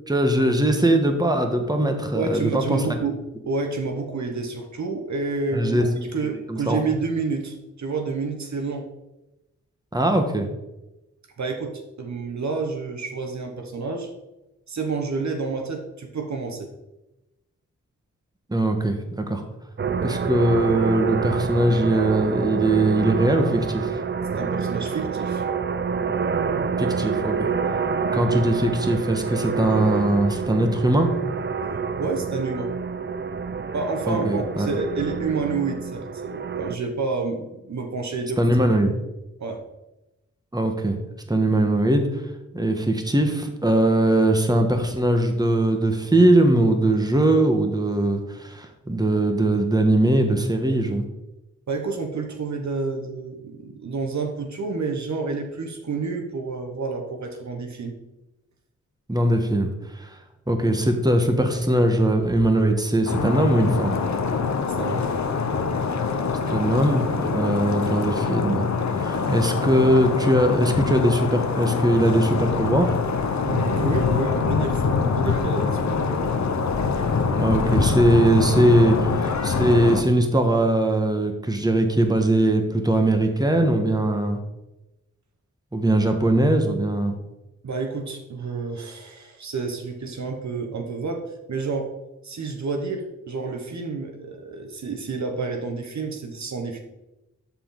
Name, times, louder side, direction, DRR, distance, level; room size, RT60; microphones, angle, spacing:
voice 1, 0.1-2.8 5.5-5.8 6.5-6.8 9.9-10.5 18.5-19.4 20.0-24.0 26.8-27.5 28.1-31.1 34.1-34.7 38.4-38.9 40.5-41.0 41.3-42.1 42.5-51.0 59.1-59.7 59.9-60.1 60.5-64.0 66.5-68.7 69.0-73.0 77.3-84.4 85.7-87.1, right 1 dB, 15° right, 5 dB, 1.5 m, -21 dB
voice 2, 2.1-8.9 11.4-14.1 14.7-16.7 24.3-25.5 32.0-32.7 33.7-38.4 39.4-39.7 51.7-57.9 64.7-65.1 73.4-76.4 87.6-91.9 92.2-96.8, right 4 dB, 65° right, 4 dB, 1.2 m, -29 dB
sound 1, 19.8-36.8, right 5 dB, 40° right, 0.6 m, -27 dB
sound 2, 63.1-80.0, left 5 dB, 65° left, 1.0 m, -24 dB
12.5 x 4.4 x 3.9 m, 0.96 s
cardioid pair, 50°, 31 cm